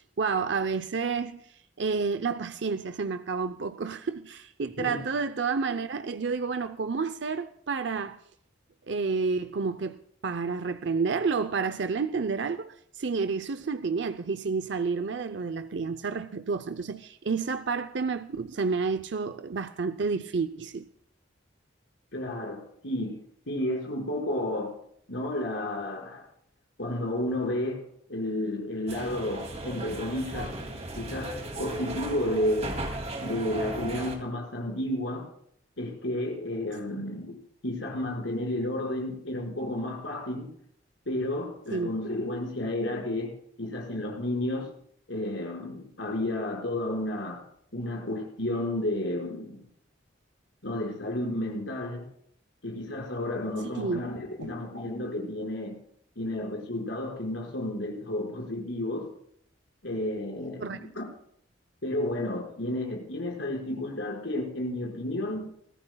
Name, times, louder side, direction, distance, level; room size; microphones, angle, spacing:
voice 1, 0.0-1.4 1.8-8.2 8.9-20.8 36.9-37.1 41.7-41.9 53.7-54.1 54.4-54.5 60.6-60.8, right 4 dB, 65° right, 0.6 m, -30 dB
voice 2, 22.1-23.2 23.5-24.7 25.1-26.3 26.8-27.8 28.1-30.6 31.0-32.8 33.2-35.3 35.8-40.5 41.1-44.7 45.1-47.4 47.7-49.6 50.6-52.1 52.6-55.8 56.2-59.1 59.8-61.1 61.8-65.5, left 1 dB, 75° left, 5.2 m, -32 dB
sound 1, 28.9-34.2, right 1 dB, 35° right, 2.5 m, -36 dB
24.0 x 15.0 x 2.3 m
head